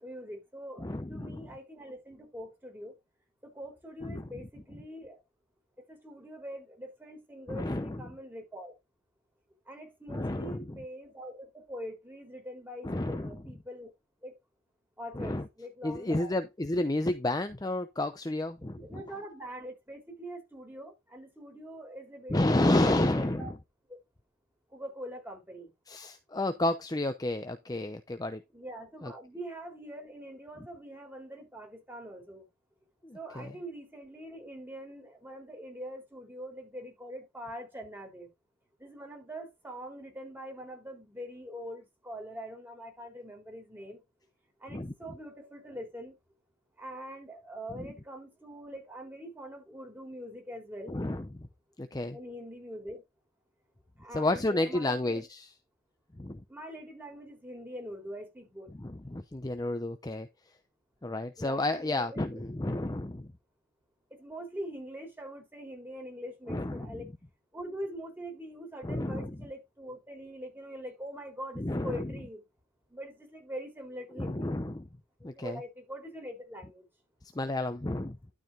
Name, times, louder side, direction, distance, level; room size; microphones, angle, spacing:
voice 1, 0.0-3.0 3.4-5.2 5.9-8.7 9.7-13.9 14.2-14.4 15.0-16.3 18.7-23.5 23.9-24.0 24.7-25.7 28.5-32.5 33.1-38.3 38.8-44.0 44.6-46.1 46.8-51.0 52.1-53.0 54.0-55.3 56.5-58.7 61.4-62.4 64.1-67.1 67.5-72.5 72.9-74.5 75.2-76.8, equal, 10° right, 3.9 m, -43 dB
voice 2, 0.8-1.4 4.0-4.2 7.5-8.0 10.1-10.6 12.8-13.4 15.2-15.4 15.8-19.0 22.3-23.5 25.9-28.4 29.0-29.1 33.0-33.5 44.7-44.9 50.9-51.3 51.8-52.2 54.1-55.5 56.2-56.4 58.8-60.3 61.0-63.3 66.5-67.0 68.8-69.3 71.6-72.1 74.2-74.8 75.2-75.6 77.4-78.2, left 1 dB, 20° left, 0.6 m, -31 dB
12.0 x 4.9 x 3.8 m
head